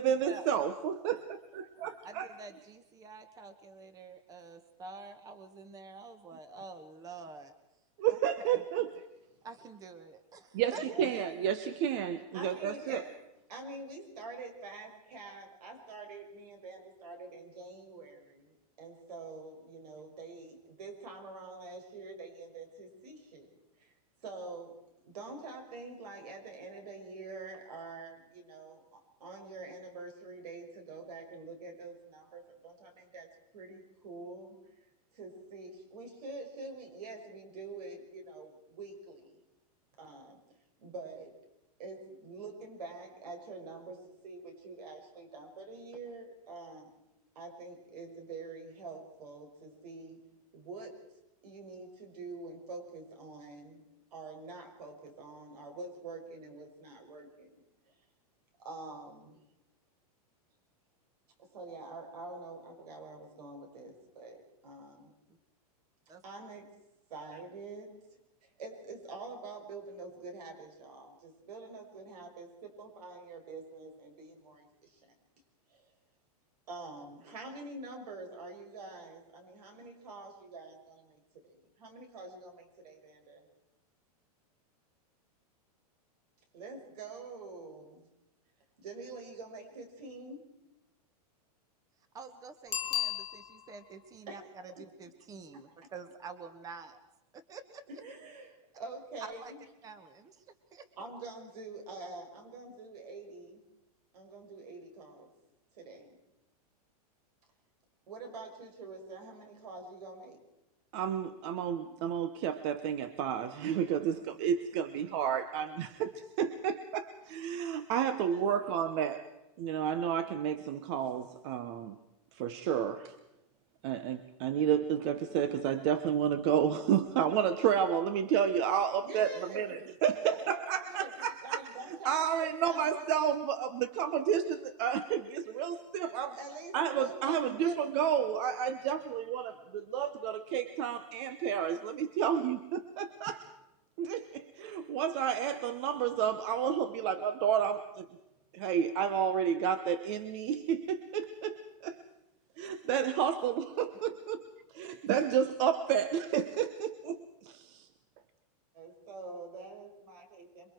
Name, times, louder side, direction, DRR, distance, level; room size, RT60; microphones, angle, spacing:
voice 1, 0.0-1.2 1.8-2.3 8.0-8.9 10.5-13.0 110.9-119.2 119.6-121.9 122.3-123.1 123.8-131.7 132.0-136.4 136.7-143.4 144.0-148.1 148.5-152.0 152.6-154.4 154.7-157.9, right 9 dB, 45° right, 11 dB, 1.2 m, -31 dB
voice 2, 2.0-7.5 8.5-8.6 9.4-10.9 66.1-66.2 92.1-94.7 95.0-97.0 97.3-97.8 99.2-99.5 99.8-100.4 100.7-100.8, right 4 dB, 15° right, 10 dB, 1.3 m, -48 dB
voice 3, 10.7-11.4 12.3-13.1 13.5-23.5 23.8-23.9 24.2-24.8 25.0-33.3 33.5-34.6 35.1-39.4 40.0-40.4 40.8-41.4 41.8-46.9 47.3-50.2 50.5-51.0 51.4-53.8 54.1-57.5 58.6-59.4 61.4-65.1 66.2-66.7 67.1-75.1 75.7-75.9 76.7-83.5 86.5-88.1 88.8-90.5 94.3-94.4 94.7-94.9 95.5-95.9 97.9-99.6 101.0-103.6 104.1-105.3 105.7-106.2 108.1-110.4 118.3-118.5 129.0-129.8 130.2-133.1 136.3-137.8 158.7-160.7, right 3 dB, 80° right, 3 dB, 6.6 m, -46 dB
Bicycle bell, 92.7-93.9 99.3-99.4, left 11 dB, 25° left, 1.8 m, -35 dB
27.5 x 23.0 x 4.6 m, 0.91 s
supercardioid pair, 155°, 20 cm